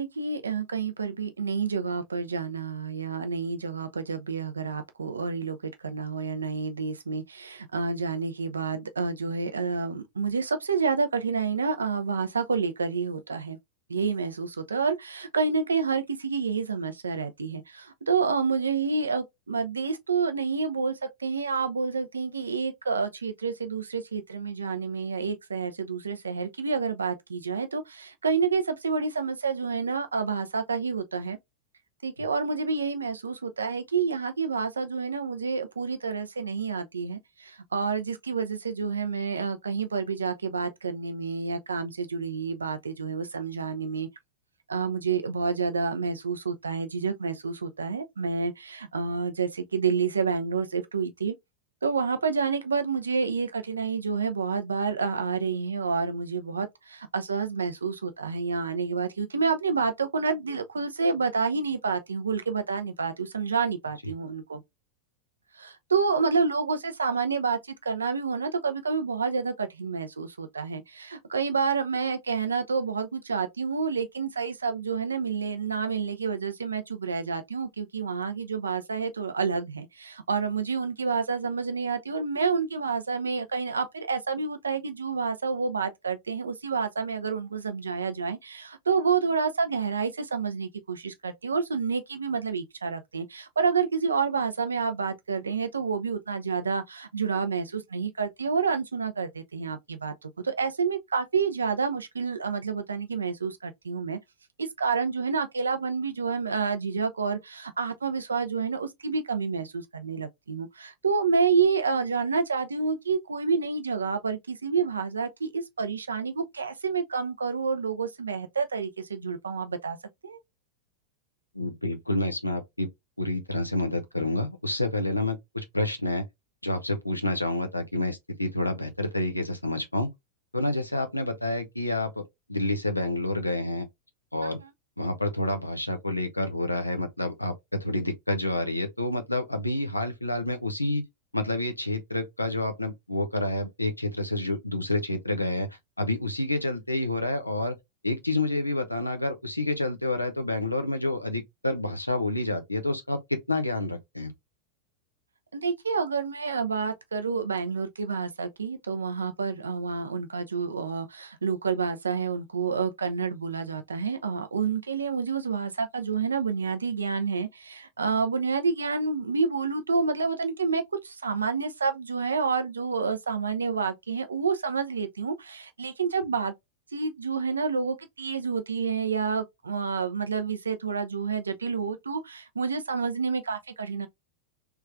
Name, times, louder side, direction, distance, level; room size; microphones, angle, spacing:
voice 1, 0.0-13.6 13.9-31.4 32.0-44.1 44.7-51.3 51.8-64.6 65.5-104.2 104.6-120.0 120.2-120.4 134.4-134.5 155.5-176.5 176.9-184.1, right 5 dB, 75° right, 0.6 m, -29 dB
voice 2, 121.5-122.9 123.2-126.3 126.6-130.1 130.5-132.2 132.5-133.9 134.3-134.6 135.0-141.0 141.3-145.7 146.0-147.7 148.0-154.3, left 1 dB, 85° left, 0.7 m, -28 dB
3.3 x 3.2 x 2.5 m
figure-of-eight pair, 90°, 0 cm